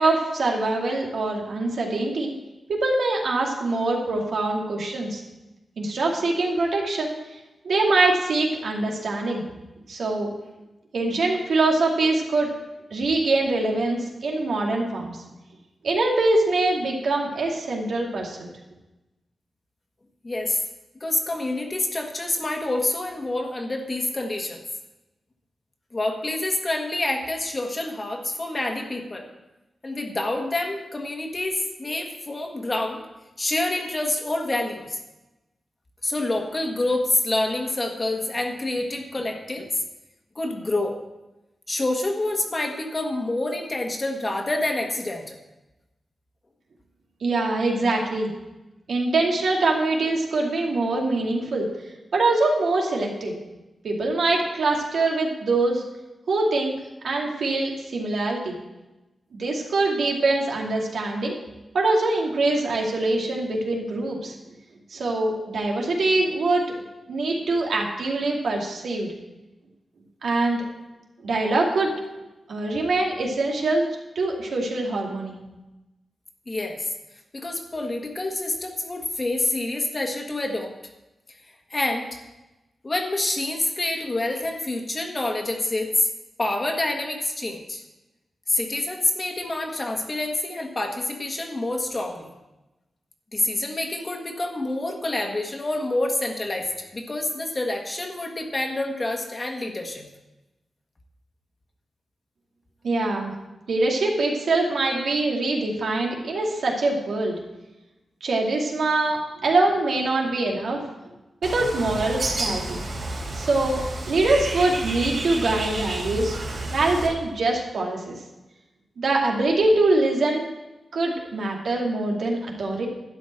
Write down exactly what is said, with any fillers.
of survival or uncertainty, people may ask more profound questions. Instead of seeking protection, they might seek understanding. So, ancient philosophies could regain relevance in modern forms. Inner peace may become a central pursuit. Yes, because community structures might also evolve under these conditions. Workplaces currently act as social hubs for many people, and without them, communities may form ground, share interests, or values. So, local groups, learning circles, and creative collectives could grow. Social bonds might become more intentional rather than accidental. Yeah, exactly. Intentional communities could be more meaningful, but also more selective. People might cluster with those who think and feel similarity. This could deepen understanding, but also increase isolation between groups. So, diversity would need to actively perceived, and dialogue could uh, remain essential to social harmony. Yes, because political systems would face serious pressure to adopt. And when machines create wealth and future knowledge exists, power dynamics change. Citizens may demand transparency and participation more strongly. Decision making could become more collaboration or more centralized because this direction would depend on trust and leadership. Yeah, leadership itself might be redefined in a, such a world. Charisma alone may not be enough without moral clarity. So, leaders would need to guide values rather than just policies. The ability to listen could matter more than authority.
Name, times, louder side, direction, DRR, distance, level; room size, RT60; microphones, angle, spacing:
voice 1, 0.0-2.3 2.7-5.2 5.8-7.1 7.6-9.4 9.9-10.3 10.9-12.5 12.9-15.2 15.8-18.5 47.2-48.3 48.9-51.7 52.1-53.4 53.8-55.8 56.3-56.8 57.0-58.5 59.3-61.4 61.7-64.3 64.9-66.8 67.1-69.1 70.2-70.6 71.2-71.9 72.5-73.9 74.2-75.4 102.8-103.3 103.7-107.4 108.2-110.8 111.4-112.8 113.3-116.4 116.7-118.2 119.0-120.5 120.9-122.9, right 2 dB, 75° right, 0 dB, 2.2 m, -23 dB
voice 2, 20.2-20.6 21.0-24.6 25.9-29.3 29.8-33.0 33.4-35.0 36.0-39.8 40.3-41.0 41.7-45.3 76.5-76.9 77.3-80.7 81.7-82.2 82.8-86.1 86.4-87.8 88.5-92.3 93.3-100.1, left 2 dB, 30° left, 3 dB, 1.5 m, -27 dB
Bird, 111.4-117.1, right 2 dB, 50° right, 3.5 m, -30 dB
12.0 x 5.2 x 8.8 m, 1.0 s
wide cardioid pair, 115°, 0 cm